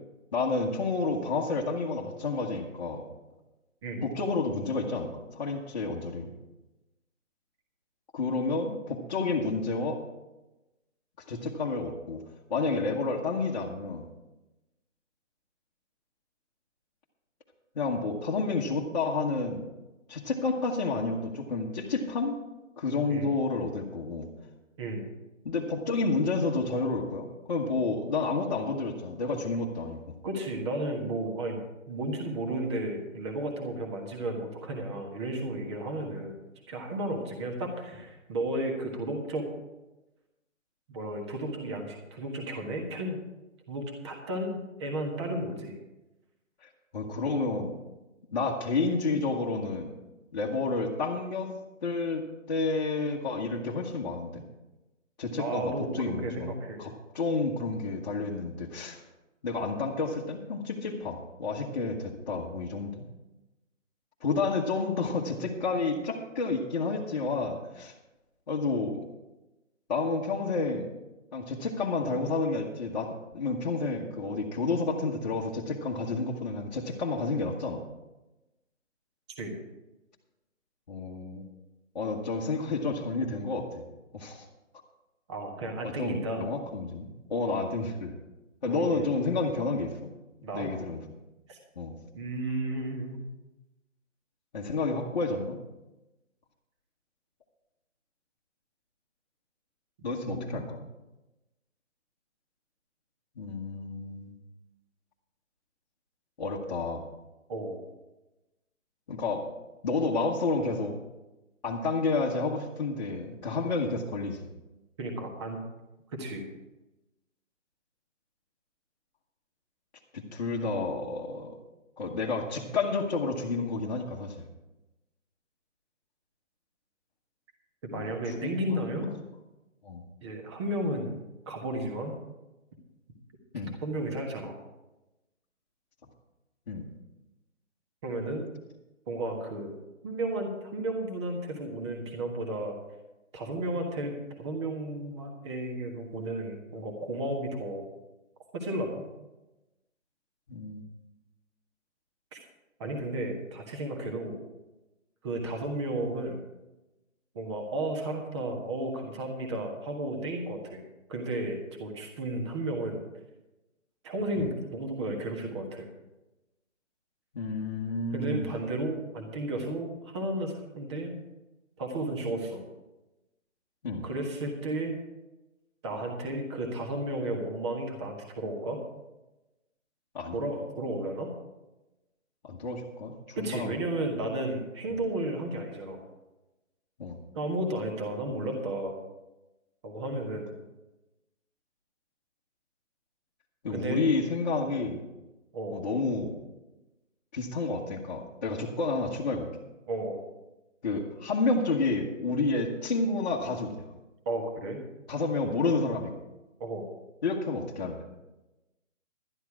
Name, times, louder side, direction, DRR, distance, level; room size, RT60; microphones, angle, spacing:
voice 1, 0.3-3.0 4.0-6.3 8.1-10.0 11.3-12.2 12.5-14.1 17.7-19.6 20.1-22.4 22.8-24.3 25.4-30.0 46.9-47.7 48.3-49.9 50.3-51.5 51.8-54.5 55.2-56.5 56.8-59.0 59.4-63.1 64.2-67.9 68.5-69.0 69.9-70.9 71.3-77.8 80.9-81.5 81.9-83.8 84.1-84.4 85.8-88.1 88.6-90.1 90.5-91.0 91.8-92.0 94.5-95.6 100.0-100.8 103.4-104.3 106.4-107.0 109.1-109.4 109.8-111.0 111.6-114.5 120.1-121.5 122.0-124.5 127.9-129.1 129.8-130.0 133.5-133.7 136.7-136.9 150.5-150.8 164.4-164.5 167.3-168.5 173.8-174.1 180.1-180.4 182.4-183.8 184.9-185.0 187.0-187.2 193.6-195.0 195.7-196.4 197.3-199.5 200.8-203.9 205.1-206.1 207.2-208.0, left 3 dB, 35° left, -4 dB, 1.2 m, -30 dB
voice 2, 30.2-36.3 36.7-39.5 40.9-43.2 43.7-45.8 55.4-56.8 79.4-79.6 85.3-86.4 88.7-89.1 90.4-90.7 91.5-91.6 92.1-93.2 100.0-100.6 107.5-107.8 115.0-115.6 116.1-116.5 127.8-129.1 130.2-131.2 131.5-132.2 133.8-134.6 138.0-138.5 139.1-139.8 140.0-142.8 143.3-147.9 148.5-149.1 152.3-152.4 152.8-154.4 155.2-156.4 157.3-160.8 161.1-163.0 164.0-165.9 168.1-171.1 171.8-172.6 174.0-174.9 175.8-178.8 180.3-181.3 183.3-186.0 187.3-189.0 189.8-190.5 193.7-194.1 195.5-195.8 199.9-200.2 204.2-204.8 206.6-206.9, right 1 dB, 20° right, 2 dB, 1.5 m, -33 dB
12.0 x 10.5 x 4.8 m, 1.0 s
hypercardioid pair, 160°, 39 cm